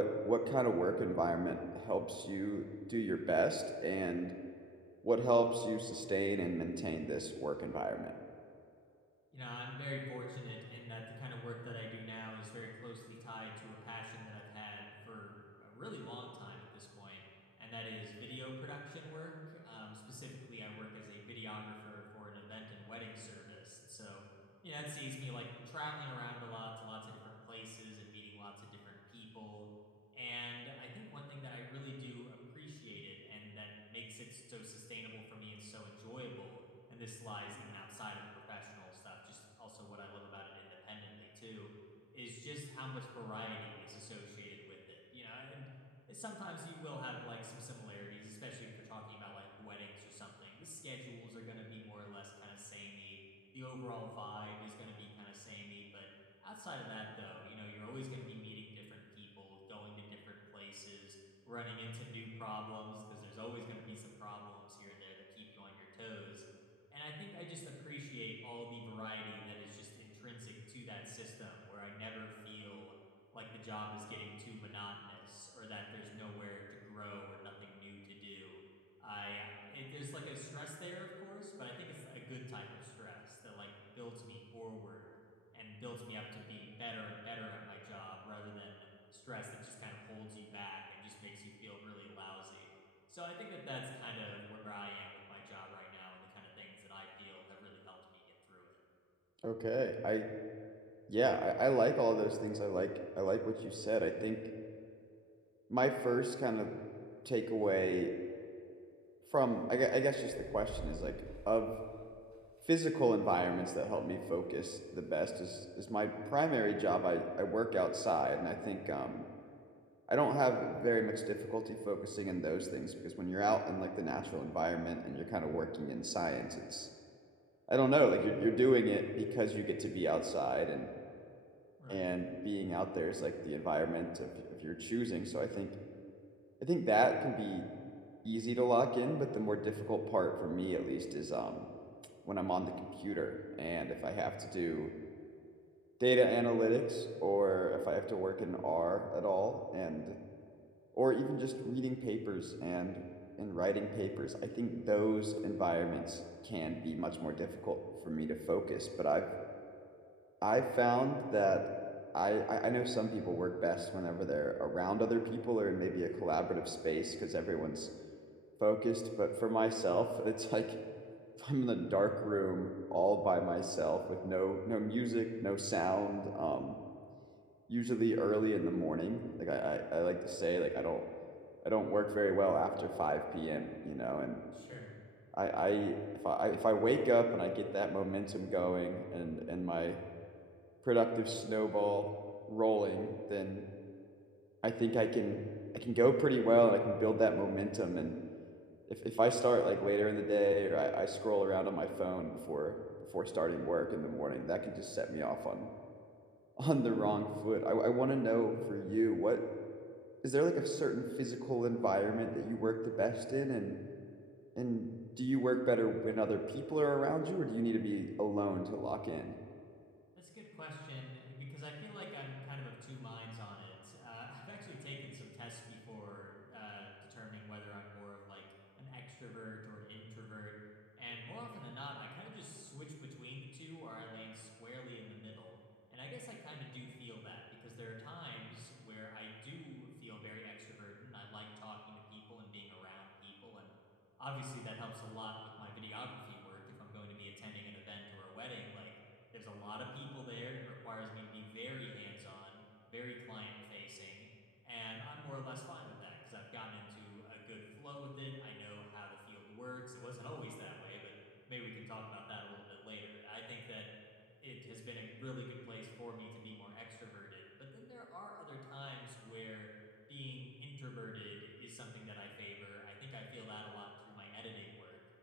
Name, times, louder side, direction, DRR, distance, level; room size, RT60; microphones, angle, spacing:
voice 1, 0.0-4.3 5.0-8.1 99.4-100.3 101.1-104.4 105.7-106.7 107.2-108.2 109.3-111.2 111.5-111.7 112.6-119.2 120.1-126.9 127.7-130.9 131.9-134.3 134.6-135.7 136.6-137.6 138.2-141.7 142.2-144.9 146.0-150.1 150.9-153.0 153.4-159.3 160.4-161.7 162.1-167.9 168.6-170.8 171.4-176.8 177.7-181.0 181.6-184.4 185.4-186.0 186.2-190.0 190.8-192.1 192.5-193.6 194.6-195.4 195.7-198.2 198.9-202.8 203.1-205.7 206.6-209.4 210.2-213.8 214.6-214.9 215.2-219.3, right 1 dB, 15° right, 7 dB, 0.7 m, -34 dB
voice 2, 9.3-17.2 17.6-24.2 24.6-29.7 30.1-36.6 36.9-41.7 42.1-45.7 46.1-53.2 53.5-56.1 56.4-61.2 61.5-66.4 66.9-72.9 73.3-78.6 79.0-85.1 85.5-92.7 93.1-98.2 98.5-98.8 131.8-132.1 184.5-184.9 220.2-228.5 228.8-230.6 231.0-235.6 235.9-243.7 244.2-248.9 249.3-252.6 252.9-254.3 254.6-261.1 261.5-263.9 264.4-269.7 270.1-275.0, left 1 dB, 15° left, -2 dB, 1.8 m, -49 dB
Walking up stairs, 109.4-114.1 114.4-115.6, right 3 dB, 60° right, 0.7 m, -51 dB
10.5 x 7.7 x 4.2 m, 2.5 s
wide cardioid pair, 60°, 32 cm